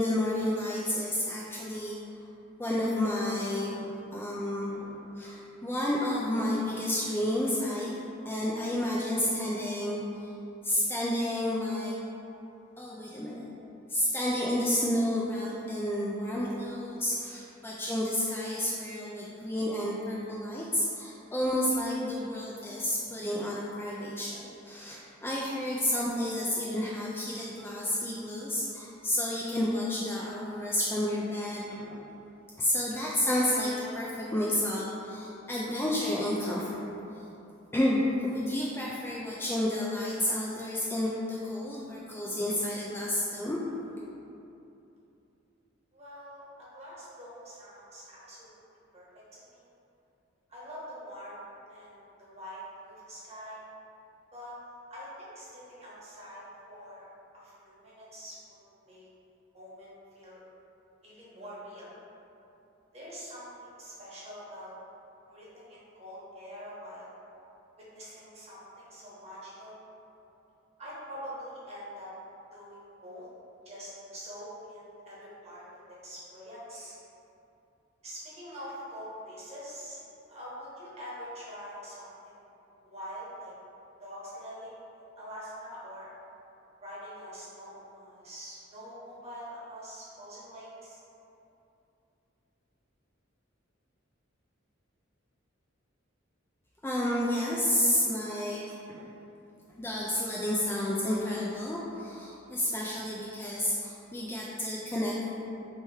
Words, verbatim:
The Northern Lights is actually one of my um, one of my biggest dreams. I and I imagine standing, standing like oh wait a minute, standing in the snow wrapped in warm clothes, watching the sky swirl with green and purple lights, almost like the world is putting on a private show. I heard some places even have heated glass igloos so you can watch the auroras from your bed. So that sounds like the perfect mix of adventure and comfort. Would you prefer watching the lights outdoors in the cold or cozy inside a glass dome? Well, a glass dome sounds absolutely perfect to me. I love the warmth and the white blue sky, but I think stepping outside for a few minutes would make the moment feel even more real. There's something special about breathing in cold air while witnessing something so magical. I'd probably end up doing both just to soak in every part of the experience. Speaking of cold places, uh, would you ever try something wild like dog sledding in Alaska or riding a snow uh, snowmobile across frozen lakes? Um, yes, like dog sledding sounds incredible, especially because you get to connect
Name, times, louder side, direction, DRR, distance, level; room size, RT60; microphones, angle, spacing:
voice 1, 0.0-2.0 2.6-7.9 8.3-10.3 10.6-11.9 12.8-13.4 13.9-32.0 32.6-36.7 37.7-43.9 96.8-98.6 98.9-99.1 99.8-105.3, left 1 dB, 10° left, -5 dB, 0.3 m, -30 dB
voice 2, 45.9-46.4 46.7-48.6 48.9-49.1 49.3-49.7 50.5-51.4 51.7-53.6 54.3-54.5 54.9-57.0 57.3-58.6 58.8-59.0 59.5-60.4 61.0-61.9 62.9-64.7 65.3-67.1 67.9-69.8 70.8-72.1 72.5-73.3 73.6-76.9 78.0-80.0 80.3-82.5 82.8-83.5 84.0-86.1 86.8-91.0, equal, 35° right, -8 dB, 1.2 m, -45 dB
3.3 x 3.0 x 4.6 m, 2.8 s
head